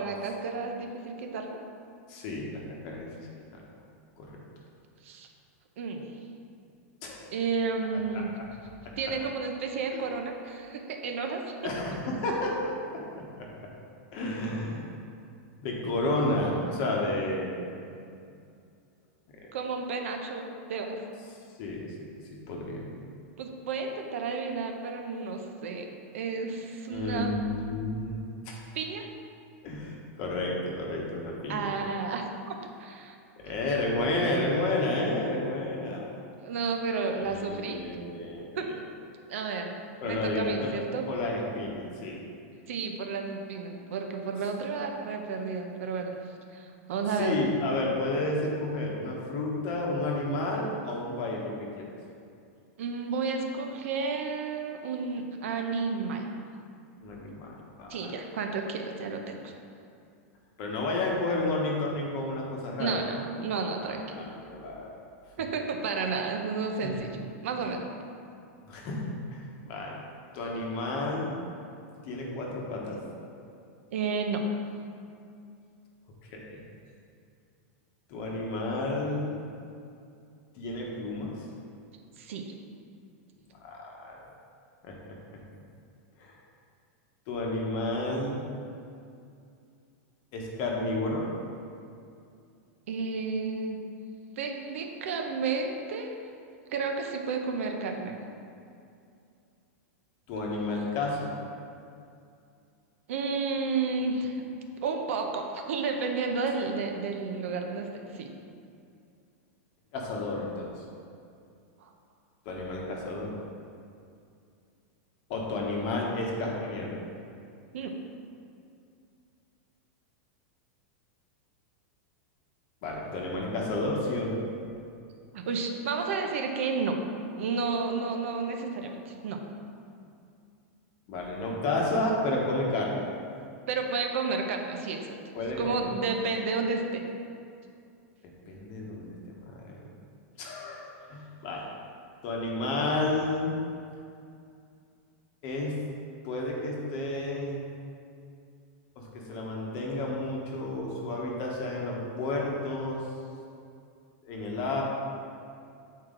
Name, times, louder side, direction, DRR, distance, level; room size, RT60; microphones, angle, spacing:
voice 1, 0.0-1.6 5.0-5.3 5.8-6.1 7.3-8.3 9.0-11.4 19.5-21.0 23.4-25.9 26.1-27.3 28.7-29.1 31.5-33.1 36.4-37.8 38.6-38.7 39.3-41.1 42.7-46.1 46.5-47.4 52.8-56.3 57.9-59.5 62.8-64.3 65.4-67.1 67.4-67.9 73.9-74.4 82.2-82.4 92.9-93.8 94.4-96.2 96.7-98.2 103.1-104.4 104.8-108.3 111.8-111.9 117.7-117.9 125.3-127.0 127.4-129.4 133.7-135.1 135.6-137.1, right 4 dB, 60° right, 3 dB, 0.7 m, -32 dB
voice 2, 2.1-3.1 3.5-3.6 4.2-4.4 7.0-7.3 8.8-9.0 11.6-13.5 14.1-14.8 15.6-17.8 19.3-19.5 21.6-22.1 22.5-22.9 26.9-28.6 29.6-31.7 33.4-36.1 37.2-38.5 40.0-40.7 41.1-42.2 47.2-51.9 57.0-57.5 57.8-58.2 60.6-63.2 63.8-64.9 66.8-66.9 68.7-70.0 70.3-71.4 72.0-73.0 76.2-76.6 78.1-79.6 80.6-81.4 83.6-84.2 84.8-85.2 86.2-86.3 87.3-88.4 90.3-91.3 100.3-101.3 109.9-110.8 112.4-113.3 115.3-116.9 122.8-124.4 131.1-133.1 135.3-135.8 138.5-139.9 140.4-141.6 142.2-143.6 145.4-145.7 146.2-147.6 149.0-153.0 154.2-154.8, left 2 dB, 35° left, -2 dB, 1.0 m, -31 dB
8.1 x 4.6 x 3.8 m, 2.5 s
supercardioid pair, 175°, 8 cm